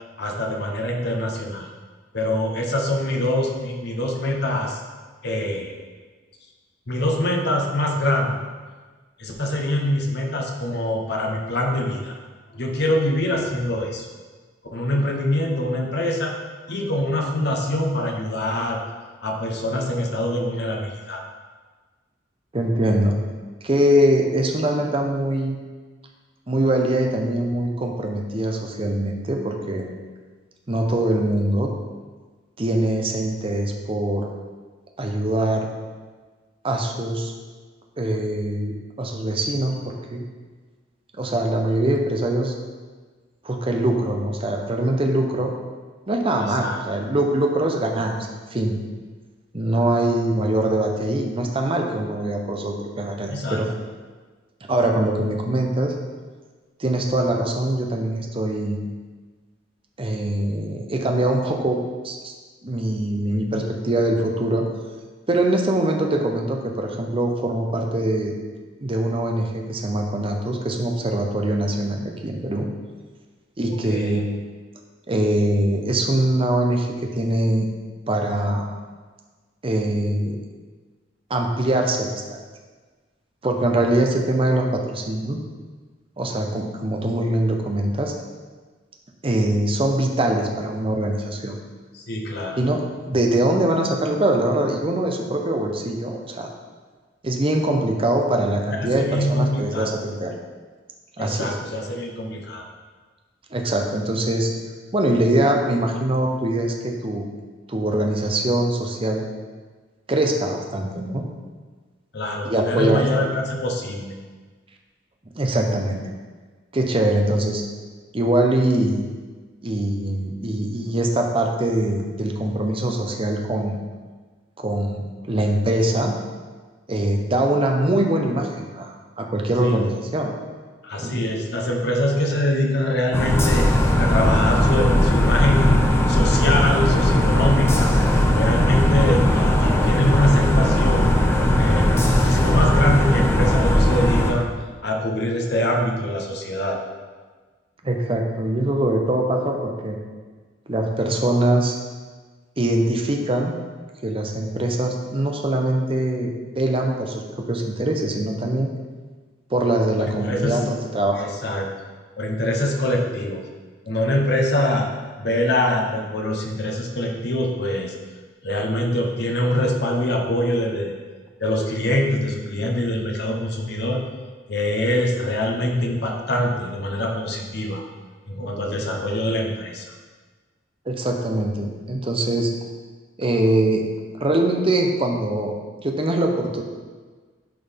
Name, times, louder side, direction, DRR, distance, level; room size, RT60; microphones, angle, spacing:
voice 1, 0.2-1.7 2.1-4.8 5.2-5.7 6.9-8.4 9.2-12.1 12.5-14.1 14.7-16.3 16.7-18.8 19.2-21.2 46.4-46.8 49.6-49.7 53.3-53.6 73.6-74.2 91.9-92.6 98.8-99.9 101.2-102.6 112.1-114.2 129.6-129.8 130.8-133.7 134.0-135.7 136.1-137.9 138.3-141.1 141.6-144.5 144.8-146.8 160.1-160.6 161.2-161.7 162.2-163.4 163.9-164.9 165.2-167.9 168.4-170.9 171.4-174.0 174.5-177.8 178.3-179.8, left 1 dB, 60° left, 1 dB, 0.9 m, -24 dB
voice 2, 22.5-23.2 23.6-25.6 26.5-29.8 30.7-31.7 32.6-34.3 35.0-35.7 36.6-37.3 38.0-40.2 41.2-42.5 43.4-45.5 46.1-48.2 48.5-48.8 49.5-53.7 54.7-55.9 56.8-58.8 60.0-61.8 62.0-62.3 62.6-64.6 65.3-68.3 68.8-72.7 73.6-74.3 75.1-77.7 78.1-78.7 79.6-80.4 81.3-82.1 83.4-85.4 86.2-88.1 89.2-91.5 92.6-92.8 93.1-96.5 97.2-100.3 101.2-101.5 103.5-104.5 104.9-107.3 107.7-109.2 110.1-111.2 112.4-113.0 115.4-116.0 116.7-117.6 118.1-119.0 119.6-123.8 124.6-126.1 126.9-130.3 131.0-131.2 147.8-150.0 150.7-151.8 152.6-153.5 154.0-158.7 159.5-161.3 180.9-182.5 183.2-183.8 184.2-185.5 185.8-186.6, right 1 dB, 30° right, 2 dB, 0.7 m, -22 dB
sound 1, 133.1-144.3, left 1 dB, 15° left, 0.5 m, -18 dB
10.5 x 3.9 x 3.5 m, 1.4 s
head